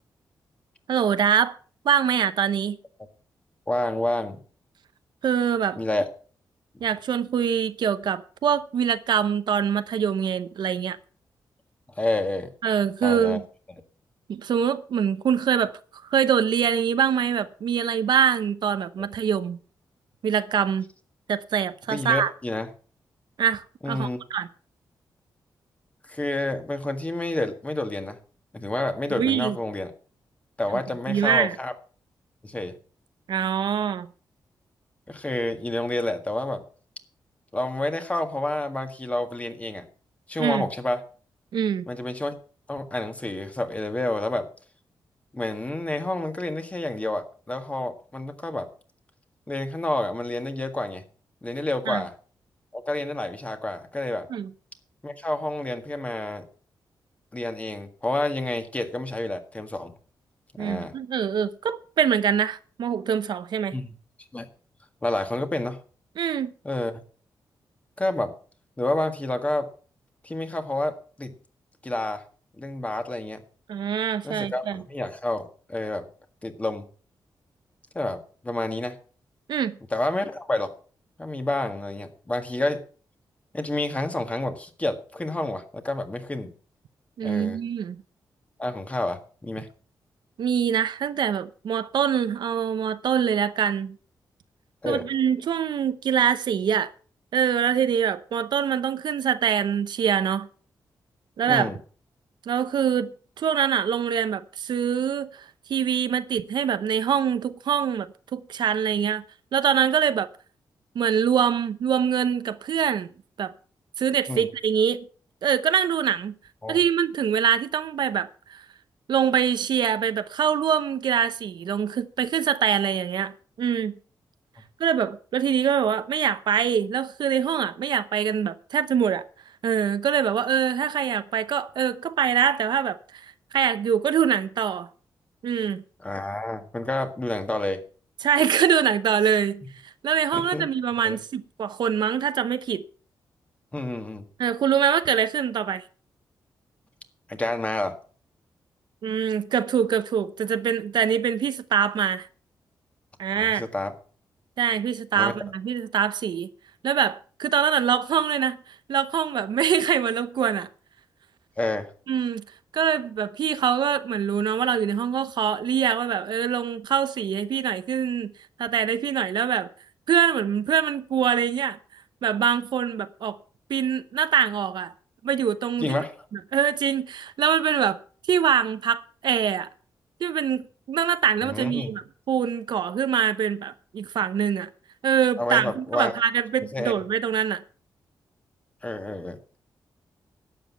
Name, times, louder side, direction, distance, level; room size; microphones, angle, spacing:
voice 1, 0.9-1.6 1.8-2.8 5.2-5.8 6.8-11.0 12.6-13.4 14.3-15.7 16.1-19.6 20.2-20.9 21.3-22.3 23.4-24.5 29.2-29.6 31.1-31.5 33.3-34.1 40.4-40.7 41.5-41.9 51.9-52.0 54.3-54.5 60.6-63.8 66.2-66.5 73.7-74.8 79.5-79.8 87.2-88.0 90.4-94.0 94.9-96.9 97.3-100.5 101.4-101.7 102.5-103.1 103.4-109.2 109.5-110.3 110.9-113.1 113.4-113.5 114.0-115.1 115.4-116.3 116.7-118.6 119.1-123.3 123.6-124.0 124.8-129.2 129.6-133.0 133.5-134.9 135.4-135.8 138.2-142.8 144.4-145.8 149.0-152.3 153.2-153.6 154.6-156.5 156.8-158.6 158.9-160.7 162.1-162.4 162.7-168.3 168.6-169.7 170.1-171.8 172.2-173.4 173.7-174.9 175.2-176.0 176.5-178.0 178.3-179.7 180.2-184.7 185.0-187.6, right 8 dB, 75° right, 0.8 m, -24 dB
voice 2, 3.7-4.4 5.8-6.1 12.0-12.5 13.0-13.4 21.9-22.7 23.8-24.2 26.1-28.2 28.5-29.9 30.6-31.7 32.4-32.7 35.1-36.6 37.5-39.9 40.3-41.0 41.9-42.3 42.7-44.5 45.3-48.7 49.5-51.0 51.4-52.1 52.7-54.3 55.0-56.5 57.3-59.9 60.6-60.9 63.7-64.0 64.3-64.5 65.0-65.8 66.6-67.0 68.0-68.3 68.8-69.7 70.2-71.3 71.8-72.2 72.6-73.4 74.2-76.1 76.4-76.9 77.9-79.0 79.9-80.7 81.2-82.8 83.5-86.5 87.2-87.6 88.6-89.7 94.8-95.1 101.5-101.8 114.3-114.5 116.6-116.8 136.0-137.8 140.3-140.6 141.0-141.2 143.7-144.2 147.3-147.9 153.3-153.9 155.2-155.3 161.6-161.9 175.8-176.1 181.4-181.9 185.4-186.1 186.7-186.9 188.8-189.4, left 1 dB, 15° left, 1.7 m, -29 dB
12.0 x 7.9 x 7.2 m
wide cardioid pair, 115°, 8 cm